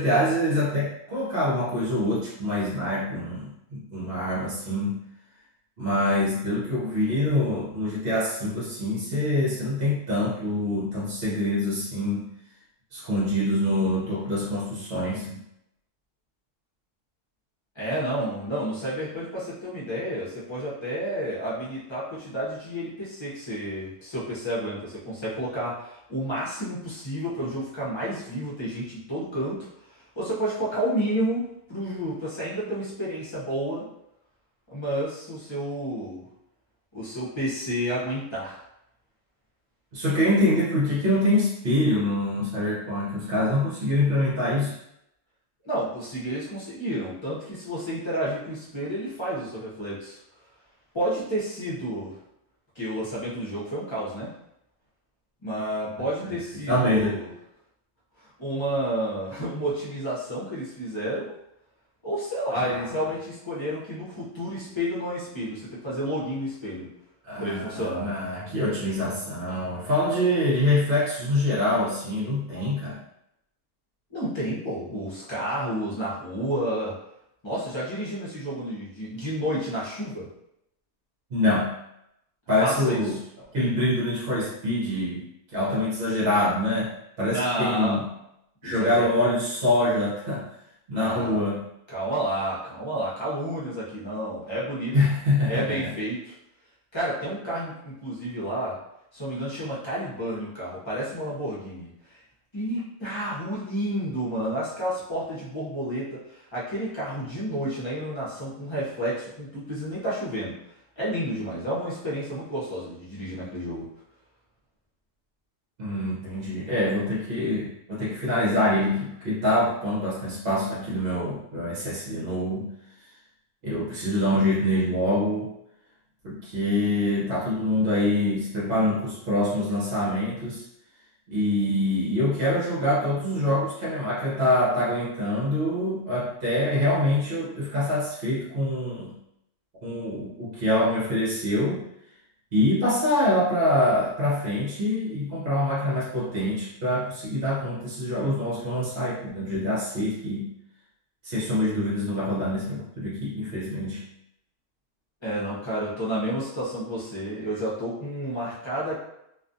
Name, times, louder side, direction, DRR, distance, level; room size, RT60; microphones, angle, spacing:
voice 1, 0.0-5.0 5.8-12.3 12.9-15.4 39.9-44.7 56.2-56.3 56.7-57.2 62.5-62.8 67.2-73.0 81.3-81.7 82.5-83.2 83.5-85.2 85.5-88.1 88.6-90.5 90.9-91.6 94.9-95.9 115.8-122.7 123.6-125.5 126.2-130.6 131.3-139.1 139.8-141.8 142.5-150.5 151.2-154.0, left 1 dB, 55° right, -7 dB, 0.9 m, -25 dB
voice 2, 17.8-33.9 34.7-36.2 36.9-38.6 45.6-50.2 50.9-52.2 52.7-54.3 55.4-57.3 58.4-61.3 62.0-66.9 67.4-68.1 74.1-77.0 77.4-80.3 82.6-83.0 87.3-88.1 88.6-89.1 90.9-91.4 91.9-95.0 95.5-96.4 96.9-98.8 99.1-102.2 102.5-110.6 111.0-113.8 155.2-158.9, right 1 dB, 30° left, -8 dB, 0.6 m, -30 dB
2.4 x 2.3 x 2.6 m, 0.80 s
omnidirectional pair, 1.4 m